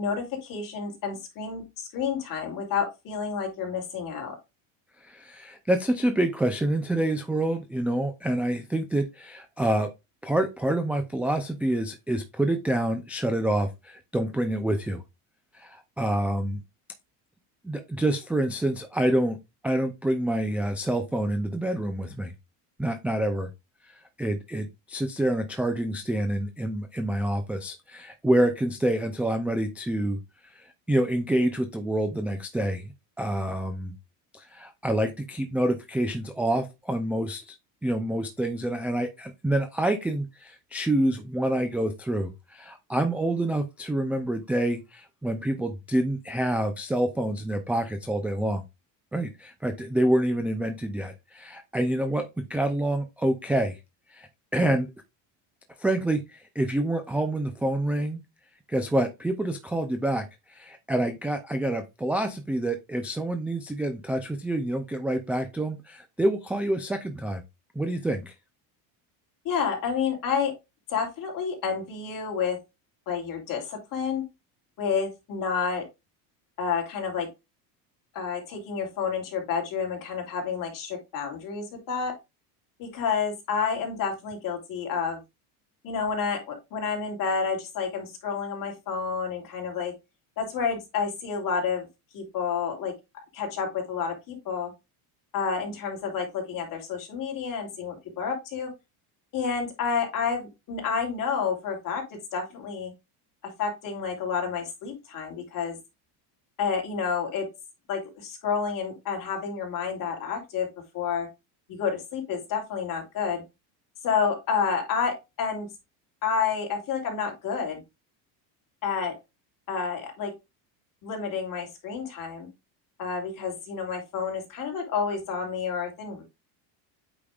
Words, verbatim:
notifications and screen screen time without feeling like you're missing out? That's such a big question in today's world, you know, and I think that uh, part part of my philosophy is is put it down, shut it off, don't bring it with you. Um, th- just for instance, I don't I don't bring my uh, cell phone into the bedroom with me, not not ever. It it sits there on a charging stand in in in my office, where it can stay until I'm ready to, you know, engage with the world the next day. Um, I like to keep notifications off on most, you know, most things, and I and I and then I can choose when I go through. I'm old enough to remember a day when people didn't have cell phones in their pockets all day long, right? In fact, they weren't even invented yet. And you know what? We got along okay. And frankly, if you weren't home when the phone rang, guess what? People just called you back. And I got I got a philosophy that if someone needs to get in touch with you and you don't get right back to them, they will call you a second time. What do you think? Yeah, I mean, I definitely envy you with like your discipline with not uh, kind of like uh, taking your phone into your bedroom and kind of having like strict boundaries with that because I am definitely guilty of, you know, when I when I'm in bed, I just like I'm scrolling on my phone and kind of like that's where I, I see a lot of people like catch up with a lot of people uh, in terms of like looking at their social media and seeing what people are up to. And I I I know for a fact it's definitely affecting like a lot of my sleep time because uh, you know, it's like scrolling and, and having your mind that active before you go to sleep is definitely not good. So, uh, I and I I feel like I'm not good at uh, like limiting my screen time uh, because you know my phone is kind of like always on me or within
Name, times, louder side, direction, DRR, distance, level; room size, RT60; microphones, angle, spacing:
voice 1, 0.0-4.3 69.4-70.5 70.9-72.6 73.1-74.2 74.8-75.8 76.6-77.3 78.1-82.1 82.8-85.2 85.8-89.9 90.4-91.9 92.1-92.9 93.3-94.7 95.3-98.7 99.3-102.9 103.6-105.8 106.6-107.5 107.9-110.7 110.9-111.3 111.7-113.4 114.0-115.7 116.2-117.8 118.8-119.1 119.7-120.3 121.0-122.5 123.0-126.2, left 6 dB, 45° left, 2 dB, 3.0 m, -29 dB
voice 2, 5.0-9.9 10.2-15.0 15.5-16.6 17.6-19.4 19.6-22.3 22.8-23.5 23.8-30.2 30.4-32.9 33.2-33.9 34.3-37.6 37.8-48.6 49.1-53.8 54.1-54.9 55.8-58.2 58.7-67.4 67.8-68.3, right 1 dB, 5° right, 5 dB, 0.4 m, -27 dB
8.4 x 5.2 x 2.3 m, 0.23 s
cardioid pair, 145°, 45 cm